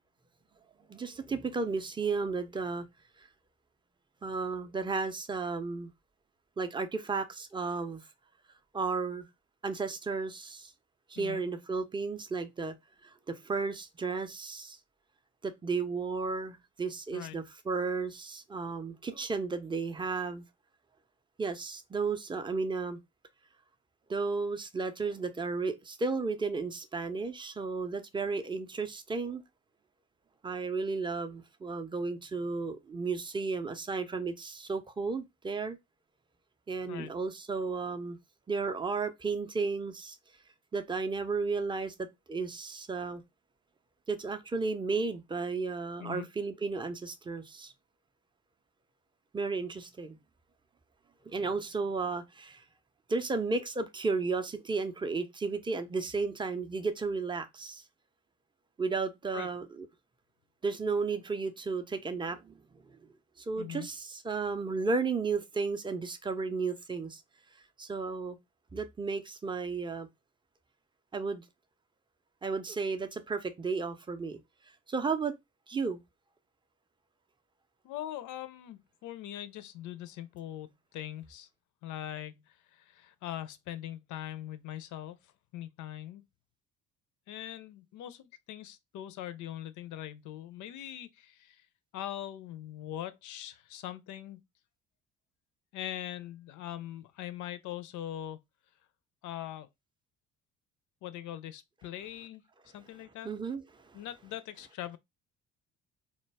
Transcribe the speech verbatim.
Just a typical museum that uh, uh, that has um, like artifacts of our ancestors here Mhm. in the Philippines, like the the first dress that they wore. This is Right. the first um, kitchen that they have. Yes, those. Uh, I mean, um, those letters that are ri- still written in Spanish. So that's very interesting. I really love uh, going to museum. Aside from it's so cold there, and Right. also um, there are paintings that I never realized that is uh, that's actually made by uh, our Mhm. Filipino ancestors. Very interesting, and also uh, there's a mix of curiosity and creativity at the same time. You get to relax without Right. uh, there's no need for you to take a nap. So Mhm. just um, learning new things and discovering new things. So that makes my uh, I would I would say that's a perfect day off for me. So how about you? Well, um, for me, I just do the simple things like uh spending time with myself, me time, and most of the things. Those are the only thing that I do. Maybe I'll watch something, and um, I might also uh, what they call this, play something like that. Mm-hmm. Not that extravagant,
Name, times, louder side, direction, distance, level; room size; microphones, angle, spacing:
voice 1, 0.9-2.9 4.2-5.9 6.6-8.0 8.7-9.2 9.6-10.7 11.1-12.7 13.0-14.8 15.4-20.4 21.4-23.0 24.1-29.4 30.4-35.8 36.7-38.2 38.5-40.2 40.7-43.2 44.1-47.7 49.3-50.2 51.3-52.6 53.1-57.8 58.8-59.9 60.6-62.6 62.9-63.0 63.4-67.2 67.8-68.4 68.7-70.1 71.1-71.4 72.4-74.4 74.9-75.4 75.7-76.0 103.2-103.6 103.9-104.0, right 4 dB, 15° right, 0.5 m, -33 dB
voice 2, 63.6-63.9 77.8-81.5 81.8-85.2 85.5-86.2 87.3-91.7 91.9-94.4 95.7-98.4 99.2-99.7 101.0-102.4 102.7-103.3 103.9-105.0, left 12 dB, 55° left, 0.5 m, -41 dB
2.1 x 2.0 x 3.3 m
hypercardioid pair, 55°, 36 cm